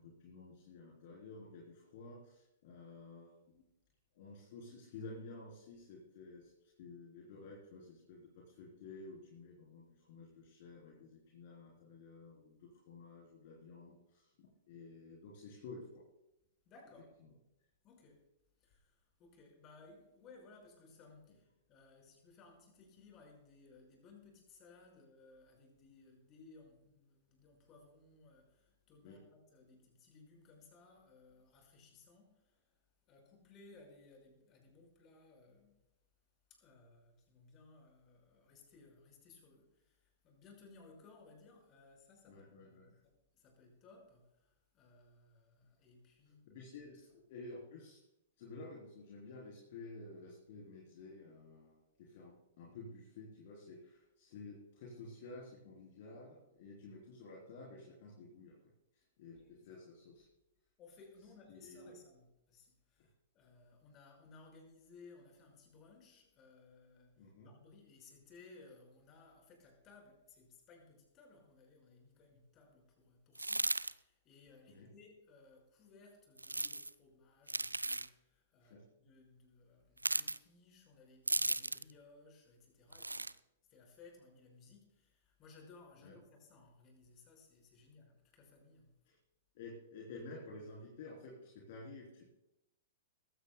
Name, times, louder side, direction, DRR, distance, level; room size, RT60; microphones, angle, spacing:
voice 1, 0.0-3.6 4.1-15.9 17.2-17.3 29.0-29.2 42.3-43.0 46.5-48.0 48.4-58.5 58.9-60.3 61.5-62.0 67.2-67.5 74.7-74.9 78.6-78.8 86.0-86.2 89.1-89.2 89.5-92.2, left 3 dB, 50° left, -4 dB, 3.7 m, -52 dB
voice 2, 16.7-17.1 17.8-18.3 18.6-32.8 33.1-35.8 36.5-46.6 59.3-59.8 60.8-83.4 83.7-88.9, left 3 dB, 30° left, 1 dB, 5.5 m, -61 dB
bread crunch, 73.3-73.9 76.4-76.9 77.5-78.1 80.0-80.4 81.3-81.9 82.9-83.3, right 2 dB, 85° right, 0.4 m, -35 dB
22.0 x 15.0 x 2.3 m, 0.90 s
figure-of-eight pair, 105°, 0 cm